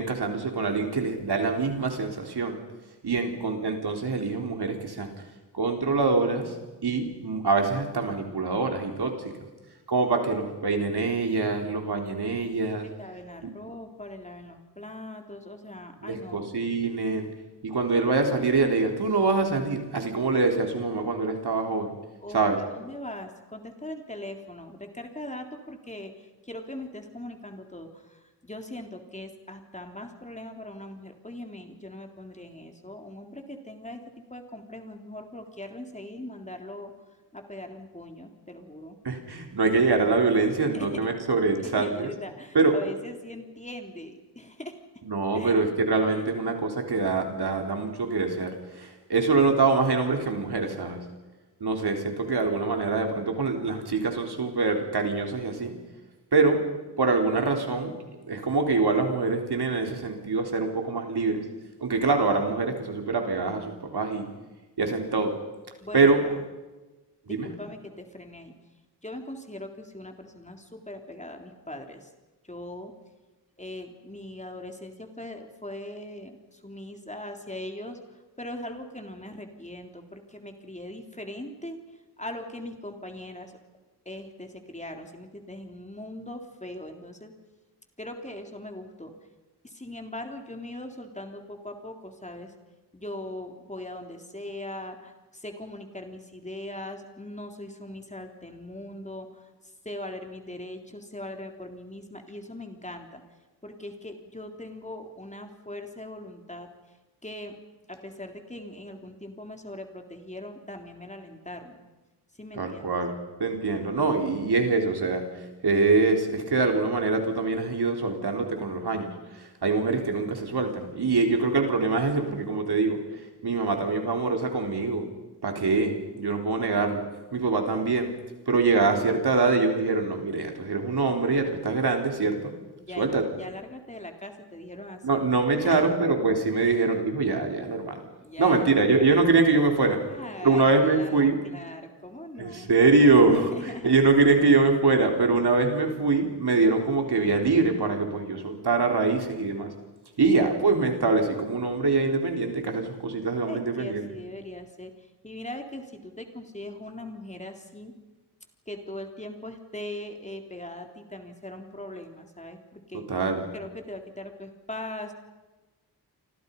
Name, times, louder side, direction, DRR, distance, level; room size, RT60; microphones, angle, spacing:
voice 1, 0.0-2.6 3.0-5.1 5.5-6.6 6.8-9.3 9.9-12.8 16.0-17.3 17.6-21.9 22.3-22.6 39.0-42.1 42.5-42.7 45.0-51.0 51.6-55.8 56.3-56.6 57.0-57.9 58.3-61.4 61.8-64.3 64.8-65.3 65.9-66.2 67.3-67.5 112.6-113.1 113.4-125.1 125.4-127.0 127.3-128.1 128.5-132.5 133.0-133.2 135.0-138.0 138.4-140.0 140.4-141.4 142.4-149.7 150.2-154.1 163.1-163.5, right 3 dB, 70° right, 4 dB, 4.2 m, -24 dB
voice 2, 12.8-16.5 22.2-34.0 34.3-39.0 40.7-41.0 41.6-44.8 45.3-45.6 46.1-46.3 65.8-66.4 67.3-68.5 69.0-72.1 72.4-72.9 73.6-81.8 82.2-83.6 84.1-87.3 88.0-89.1 89.6-92.5 92.9-103.2 103.6-107.0 107.2-107.5 107.9-111.8 112.4-113.0 132.8-133.1 133.4-135.2 135.6-135.9 136.6-136.8 138.2-138.8 140.1-142.7 143.4-143.9 153.5-157.9 158.7-163.1 163.5-165.1, left 1 dB, 15° left, 4 dB, 3.7 m, -40 dB
30.0 x 25.5 x 5.6 m, 1.2 s
wide cardioid pair, 100°, 41 cm